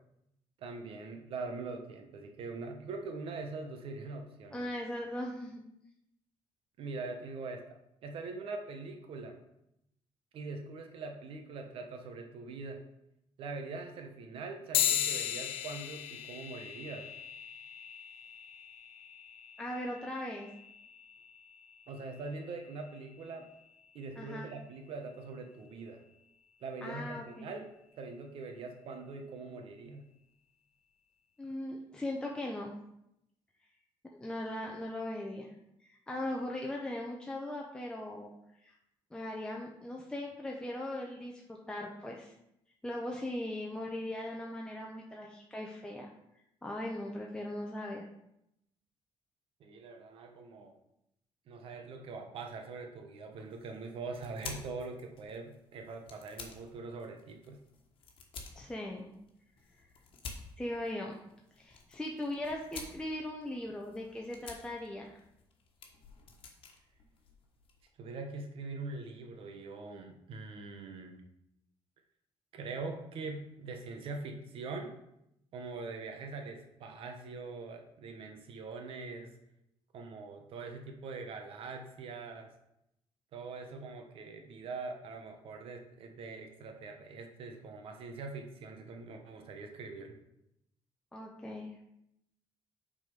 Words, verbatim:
También lavarme los dientes, así que una, yo creo que una de esas dos serían opciones. Ah, esas dos. Mira, yo te digo esta. Estás viendo una película y descubres que la película trata sobre tu vida. ¿La verías hasta el final sabiendo que verías cuándo y cómo morirías? A ver, otra vez. O sea, estás viendo de que una película y descubres que la Ajá. película trata sobre tu vida. ¿La verías hasta el Ah, ok. final sabiendo que verías cuándo y cómo morirías? Mm, siento que no. No la, no lo vería. A lo mejor iba a tener mucha duda, pero me haría, no sé, prefiero el disfrutar, pues. Luego si moriría de una manera muy trágica y fea. Ay, no, prefiero no saber. Sí, la verdad, nada como no saber lo que va a pasar sobre tu vida, pues siento que es muy feo saber todo lo que puede eh, pa- pasar en un futuro sobre ti, pues. Sí, sigo yo. Si tuvieras que escribir un libro, ¿de qué se trataría? Si tuviera que escribir un libro, yo mm, creo que de ciencia ficción, como de viajes al espacio, dimensiones, como todo ese tipo de galaxias, todo eso como que vida a lo mejor de, de extraterrestres, como más ciencia ficción, siento que me me gustaría escribir. Ok.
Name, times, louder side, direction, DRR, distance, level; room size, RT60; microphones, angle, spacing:
voice 1, 0.6-4.7 6.8-7.6 8.0-9.4 10.3-12.8 13.4-17.1 21.9-23.5 23.9-26.0 26.6-27.7 27.9-30.1 49.6-50.7 51.5-57.6 68.0-71.2 72.5-74.9 75.5-79.3 79.9-82.5 83.3-90.2, right 3 dB, 70° right, 5 dB, 1.1 m, -43 dB
voice 2, 4.5-5.6 19.6-20.5 24.2-24.5 26.8-27.5 31.4-32.7 34.2-35.5 35.8-38.3 38.6-38.7 39.1-42.3 42.8-46.1 46.6-48.0 58.6-59.1 60.6-61.2 61.6-65.2 91.1-91.7, left 1 dB, 10° left, -1 dB, 0.8 m, -39 dB
sound 1, 14.7-24.6, left 11 dB, 80° left, 0.4 m, -38 dB
sound 2, 53.3-67.9, left 4 dB, 65° left, 1.3 m, -51 dB
6.2 x 4.1 x 5.4 m, 0.81 s
cardioid pair, 110°, 10 cm